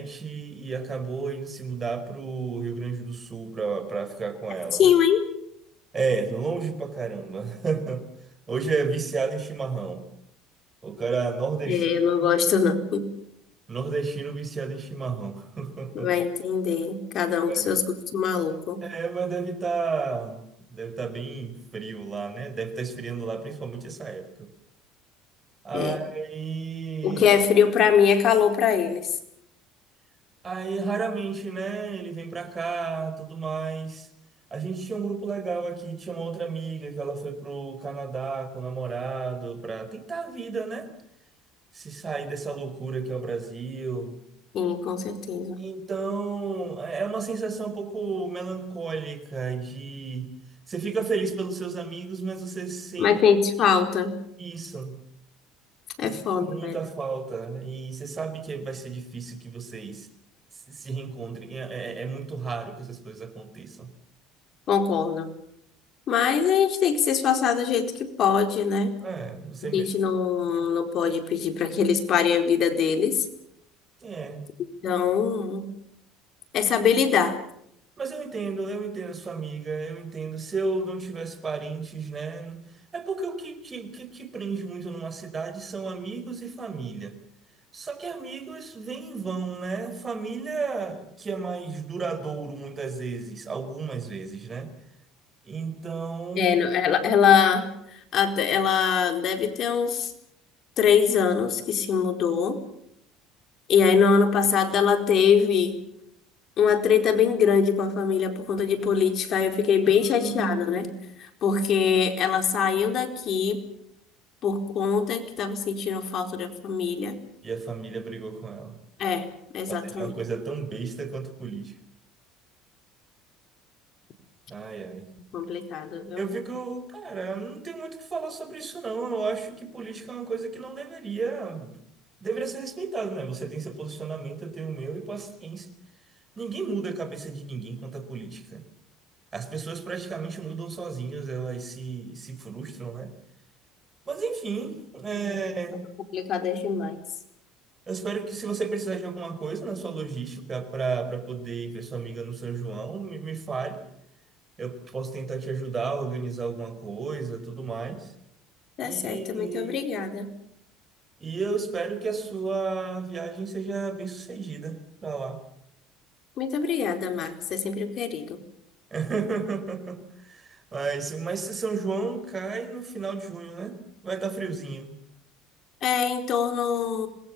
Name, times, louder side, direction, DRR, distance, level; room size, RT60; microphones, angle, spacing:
voice 1, 0.0-4.8 5.9-8.1 8.5-10.1 10.8-11.9 12.2-12.3 13.7-16.1 17.5-17.8 18.8-24.5 25.6-27.2 30.4-34.1 34.5-40.9 41.7-44.2 45.6-50.4 50.7-53.2 53.6-53.7 54.4-55.0 56.0-60.1 60.7-63.9 69.0-69.9 74.0-74.4 78.0-82.6 82.9-87.2 87.7-94.7 95.4-96.6 110.0-110.9 117.4-118.8 119.7-121.7 124.5-125.0 126.2-131.8 132.2-135.7 136.4-138.6 139.3-143.1 144.1-145.9 147.9-153.8 154.6-158.1 158.8-159.8 161.2-165.4 168.9-174.9, right 4 dB, 25° right, 10 dB, 4.7 m, -32 dB
voice 2, 4.8-5.2 11.6-13.1 15.9-17.8 18.1-18.8 25.7-26.0 27.0-29.1 44.5-45.6 53.0-54.2 56.0-56.8 64.7-65.3 66.1-68.9 69.6-73.2 74.8-75.7 76.5-77.4 96.4-100.1 100.8-102.6 103.7-105.8 106.6-110.9 111.4-113.6 114.4-117.2 119.0-119.2 119.5-120.1 125.3-126.3 145.1-145.4 145.7-145.8 146.1-147.0 158.8-160.3 166.4-168.4 175.8-177.1, left 7 dB, 50° left, 6 dB, 4.3 m, -23 dB
26.5 x 21.0 x 7.4 m, 0.75 s
supercardioid pair, 100°, 0 cm